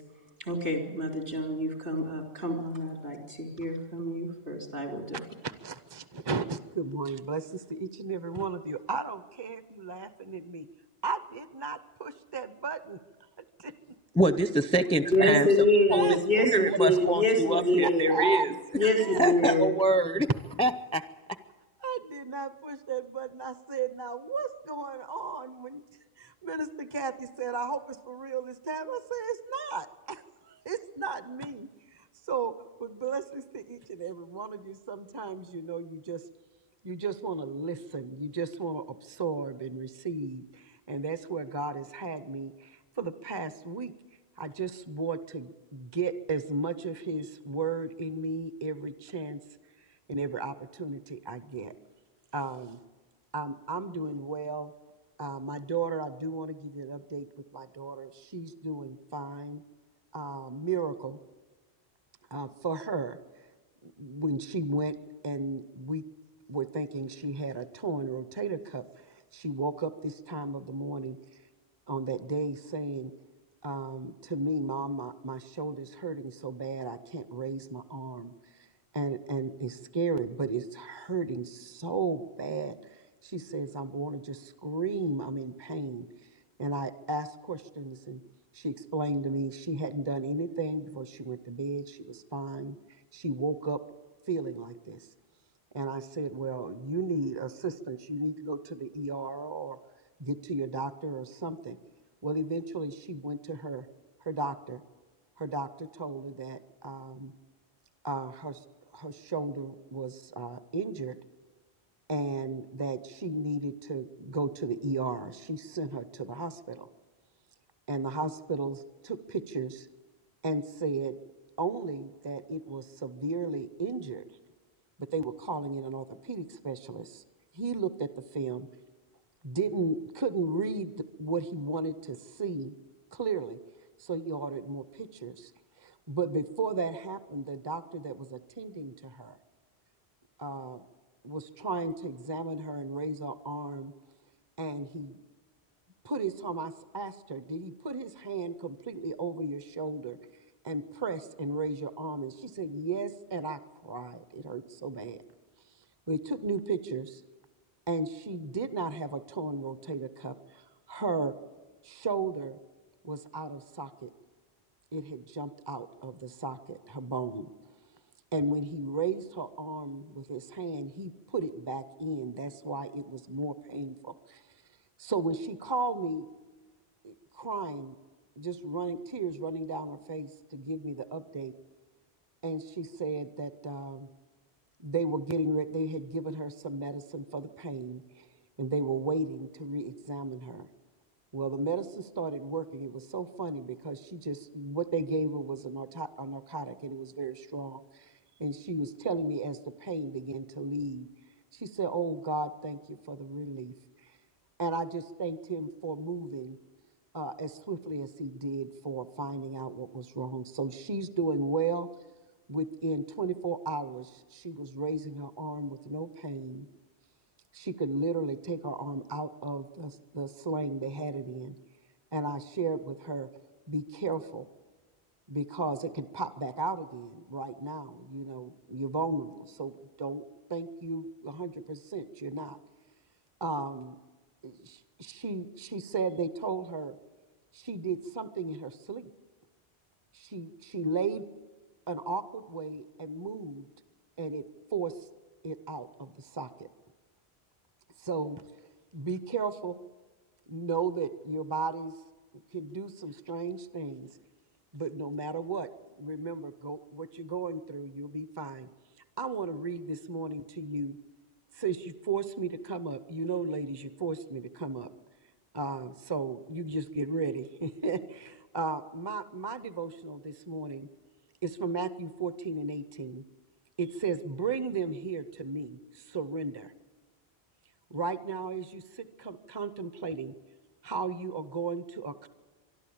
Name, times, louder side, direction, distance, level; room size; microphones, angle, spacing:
voice 1, 0.5-5.2 15.1-17.3 17.7-18.3 18.8-19.7, left 1 dB, 65° right, 3.9 m, -26 dB
voice 2, 5.1-10.7 11.0-13.0 13.6-13.7 15.9-16.8 18.1-18.4 21.8-25.8 26.2-32.5 32.8-36.2 36.8-43.9 44.4-49.4 50.1-51.7 52.3-52.8 53.3-54.7 55.2-57.3 57.5-59.6 60.1-61.2 62.3-63.2 63.8-64.9 65.2-66.0 66.5-71.2 71.9-73.1 73.6-78.3 78.9-86.1 86.6-88.2 88.5-92.8 93.1-93.8 94.3-95.1 95.7-99.8 100.2-101.8 102.2-103.9 104.3-104.8 105.4-107.3 108.0-108.6 108.9-111.2 112.1-116.9 117.9-119.9 120.4-121.1 121.6-124.2 125.0-127.2 127.5-128.7 129.4-132.7 133.1-133.6 134.0-135.5 135.8-139.4 140.4-140.8 141.2-143.9 144.6-145.2 146.0-150.2 150.6-155.2 156.1-157.2 157.9-160.6 160.9-161.3 161.8-162.6 163.0-164.1 164.9-167.5 168.3-174.4 175.0-176.3 177.0-178.0 178.4-181.5 182.4-184.1 184.8-188.3 188.6-190.7 191.3-198.1 198.4-201.1 201.5-203.7 204.0-204.1 204.6-206.6 207.1-211.9 212.5-216.7 217.5-221.5 222.1-223.3 223.7-224.5 225.3-229.7 230.0-230.2 230.5-232.6 233.4-234.0 234.4-236.9 237.5-239.1 240.1-241.2 241.9-243.7 244.2-244.4 244.7-245.1 245.4-246.7 248.0-248.4 248.9-249.8 250.5-251.9 252.5-254.1 254.7-255.7 256.0-258.7 259.2-261.0 261.5-264.9 265.5-270.9 271.4-273.2 273.8-276.7 277.9-280.3 280.8-282.3, right 3 dB, 25° right, 0.7 m, -34 dB
voice 3, 14.1-15.5 15.9-16.0 16.5-17.6 18.0-18.5 18.8-20.3 20.6-21.0, right 2 dB, 5° left, 0.5 m, -25 dB
25.0 x 12.0 x 8.7 m
omnidirectional pair, 1.1 m